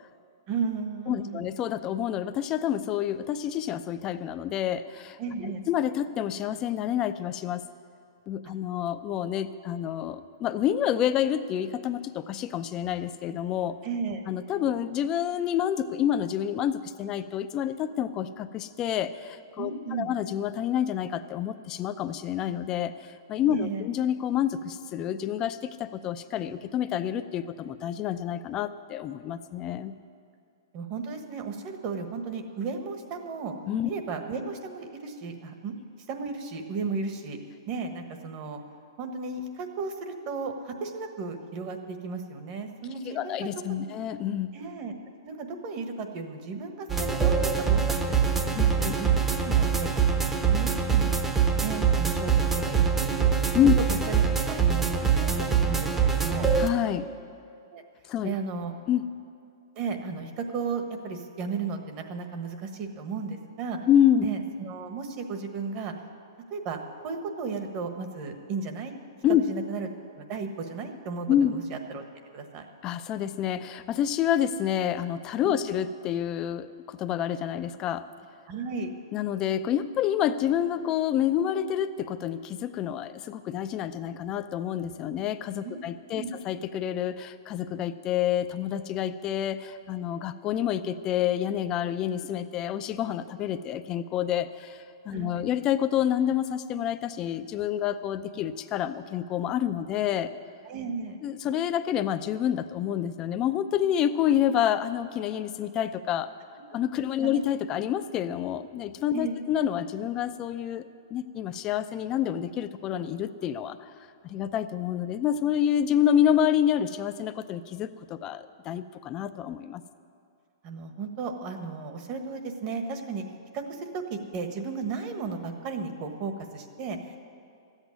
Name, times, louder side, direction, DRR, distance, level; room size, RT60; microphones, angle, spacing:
voice 1, 0.5-1.4 5.2-5.6 13.8-14.2 19.6-20.1 23.5-23.9 30.7-33.5 33.8-35.7 36.1-37.4 37.7-38.6 39.0-43.8 44.5-44.9 45.2-49.9 50.3-51.2 51.6-53.3 53.6-54.2 54.5-56.5 57.7-57.8 58.2-58.7 59.7-63.8 64.2-65.9 66.5-66.8 67.0-68.9 69.5-69.9 70.2-72.0 72.3-72.7 75.5-75.6 78.5-78.9 85.6-86.3 95.1-95.4 100.6-101.2 107.2-107.4 109.1-109.5 120.6-123.2 123.5-127.2, right 4 dB, 35° right, 6 dB, 1.3 m, -34 dB
voice 2, 1.1-7.6 8.3-13.8 14.3-29.9 33.7-33.9 43.1-44.5 48.6-48.9 53.5-53.7 56.6-57.1 58.1-58.3 58.9-59.1 63.9-64.3 69.2-69.5 71.3-71.6 72.8-78.0 79.1-100.3 101.2-106.3 106.7-113.9 114.2-119.8, left 10 dB, 25° left, 10 dB, 0.5 m, -28 dB
sound 1, 46.9-56.7, right 6 dB, 10° right, 0.9 m, -24 dB
13.5 x 8.2 x 9.5 m, 2.5 s
hypercardioid pair, 145°, 2 cm